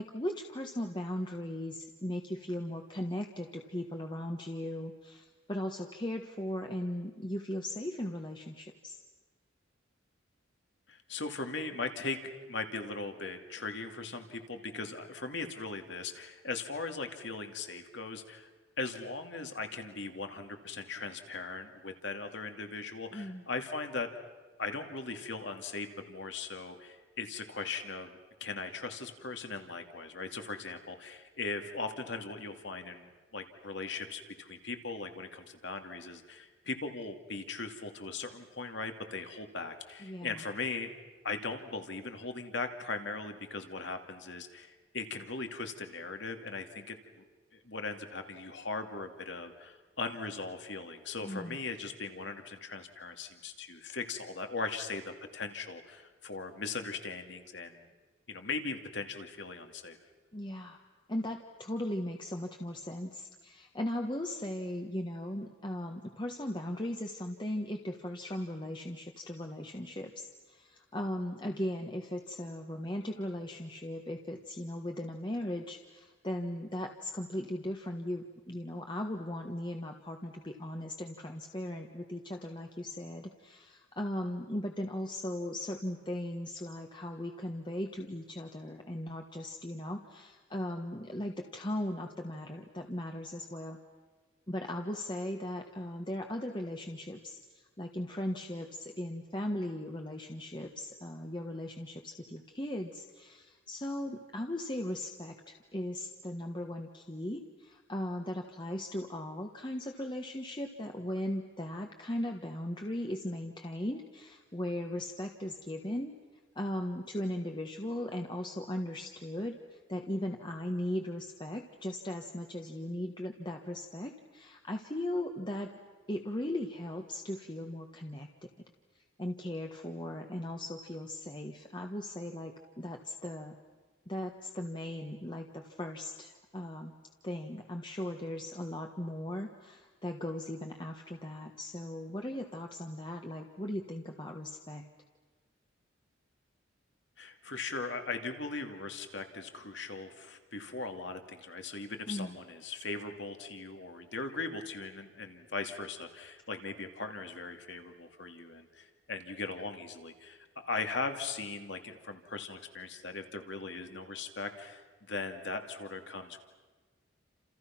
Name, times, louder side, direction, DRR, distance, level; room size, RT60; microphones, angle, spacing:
voice 1, 0.0-9.0 23.1-23.4 40.0-40.4 51.2-51.6 60.3-60.8 61.1-93.8 94.5-116.1 116.5-125.7 126.1-128.5 128.9-133.5 134.1-136.9 137.2-144.9 152.1-152.3, left 1 dB, 25° left, 3 dB, 1.3 m, -38 dB
voice 2, 10.9-12.2 12.5-18.5 18.8-24.1 24.6-40.9 41.2-47.2 47.5-57.9 58.3-60.0 147.2-166.4, left 3 dB, 65° left, 6 dB, 2.4 m, -39 dB
30.0 x 28.0 x 5.9 m, 1.3 s
head